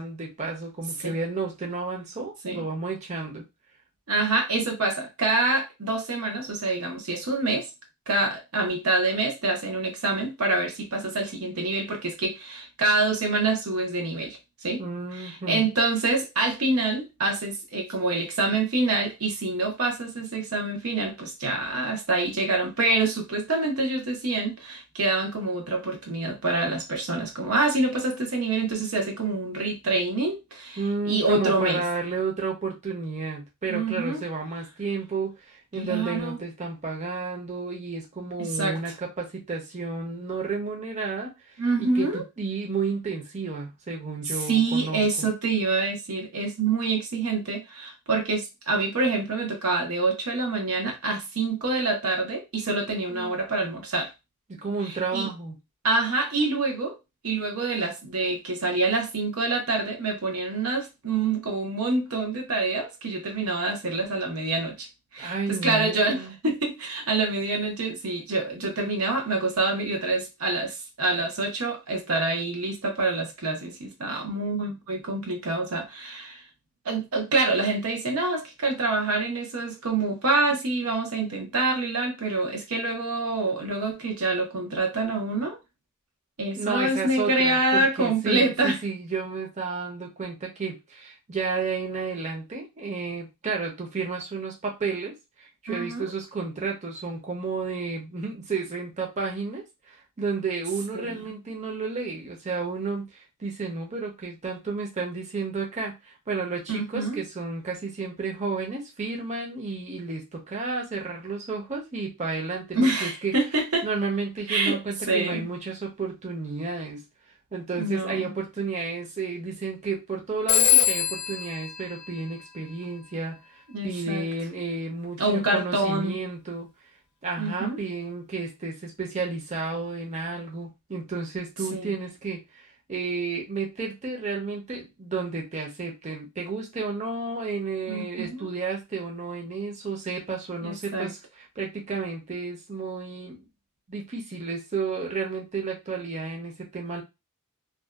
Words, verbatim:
de paso, como sí. que vean, no, usted no avanzó, sí. lo vamos echando. Ajá, eso pasa. Cada dos semanas, o sea, digamos, si es un mes, cada, a mitad de mes te hacen un examen para ver si pasas al siguiente nivel, porque es que cada dos semanas subes de nivel, ¿sí? Uh-huh. Entonces, al final, haces eh, como el examen final, y si no pasas ese examen final, pues ya hasta ahí llegaron. Pero supuestamente ellos decían que daban como otra oportunidad para las personas, como, ah, si no pasaste ese nivel, entonces se hace como un retraining mm, y otro mes. Para darle otra oportunidad, pero uh-huh. claro, se va más tiempo en claro. donde no te están pagando y es como Exacto. una capacitación no remunerada uh-huh. y, que, y muy intensiva, según yo Sí, conozco. Eso te iba a decir, es muy exigente. Porque a mí, por ejemplo, me tocaba de ocho de la mañana a cinco de la tarde y solo tenía una hora para almorzar. Es como un trabajo. Y, ajá, y luego, y luego de las de que salía a las cinco de la tarde, me ponían unas, um, como un montón de tareas que yo terminaba de hacerlas a la medianoche. Ay, Entonces, claro, no. yo a la medianoche, sí, yo, yo terminaba, me acostaba a dormir y otra vez a las, a las ocho estar ahí lista para las clases y estaba muy, muy, muy complicado, o sea... Claro, la gente dice, no, es que al trabajar en eso es como fácil, vamos a intentarlo y tal, pero es que luego, luego que ya lo contratan a uno, eso no, es negreada completa. Sí, sí, sí, yo me estaba dando cuenta que ya de ahí en adelante, eh, claro, tú firmas unos papeles, yo he uh-huh. visto esos contratos, son como de sesenta páginas, donde uno sí. realmente no lo lee, o sea, uno dice, no, pero ¿qué tanto me están diciendo acá? Bueno, los chicos uh-huh. que son casi siempre jóvenes firman y, y les toca cerrar los ojos y para adelante, porque es que normalmente yo me doy cuenta sí. que no hay muchas oportunidades, entonces no. hay oportunidades, eh, dicen que por todo lado sí que hay oportunidades, pero piden experiencia, Exacto. piden eh, mucho conocimiento. Ajá, uh-huh. piden que estés especializado en algo, entonces tú sí. tienes que eh, meterte realmente donde te acepten, te guste o no, en, eh, uh-huh. estudiaste o no en eso, sepas o no Exacto. sepas, prácticamente es muy difícil eso, realmente la actualidad en ese tema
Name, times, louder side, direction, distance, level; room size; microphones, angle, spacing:
voice 1, 0.0-3.5 14.8-15.7 30.8-41.3 41.8-45.0 53.1-53.4 54.5-55.6 65.2-66.3 86.6-113.3 113.8-117.0 117.5-123.4 123.8-126.7 127.2-132.6 132.9-143.4 143.9-147.0, right 4 dB, 35° right, 0.6 m, -32 dB
voice 2, 4.1-7.7 8.1-14.8 15.1-31.8 33.7-34.2 35.7-36.4 38.6-38.9 41.6-42.2 44.3-54.1 54.8-55.3 55.8-57.0 57.2-64.9 65.1-76.4 76.8-85.6 86.4-88.8 95.7-96.1 100.9-101.3 106.7-107.2 112.7-113.9 114.5-114.8 115.1-115.5 117.8-118.3 123.7-124.2 125.2-126.2 127.4-127.8 131.7-131.9 137.9-138.5 140.6-141.1, right 3 dB, 85° right, 0.8 m, -26 dB
Telephone, 120.5-123.0, left 10 dB, 50° left, 0.5 m, -24 dB
2.5 x 2.2 x 2.3 m
head